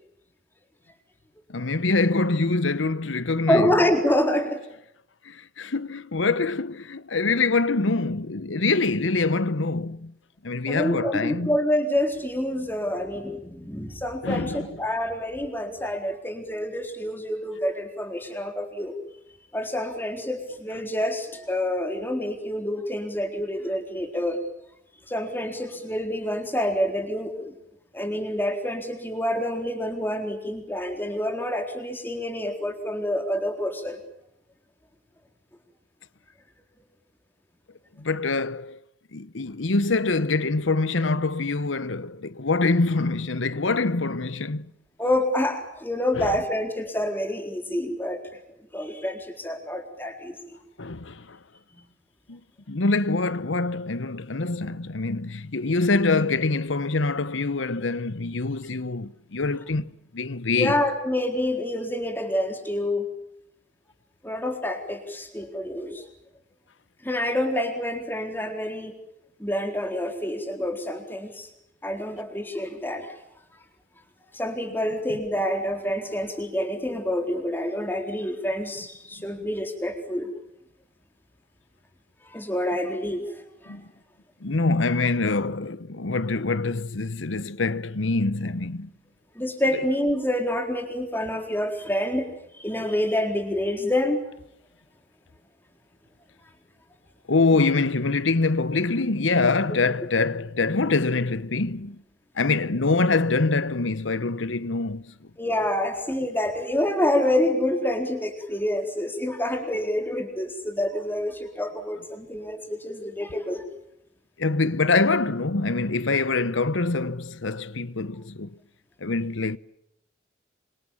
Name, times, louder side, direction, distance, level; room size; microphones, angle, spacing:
voice 1, 1.5-3.7 5.2-10.1 10.4-11.6 14.2-14.7 38.0-38.8 39.1-44.7 46.2-46.3 50.8-51.4 52.3-52.4 52.7-60.8 83.7-83.9 84.4-88.9 97.3-102.0 102.4-105.1 114.4-118.5 119.0-119.6, left 3 dB, 90° left, 1.0 m, -25 dB
voice 2, 3.5-4.6 10.7-18.9 19.5-24.4 25.1-27.5 27.9-34.0 45.0-48.2 48.7-50.6 51.7-51.8 60.6-63.1 64.2-66.1 67.0-69.0 69.4-71.5 71.8-73.1 74.3-80.3 82.2-83.8 89.4-94.2 97.5-97.6 105.4-113.6, left 1 dB, 10° left, 4.1 m, -27 dB
28.0 x 26.0 x 7.3 m
head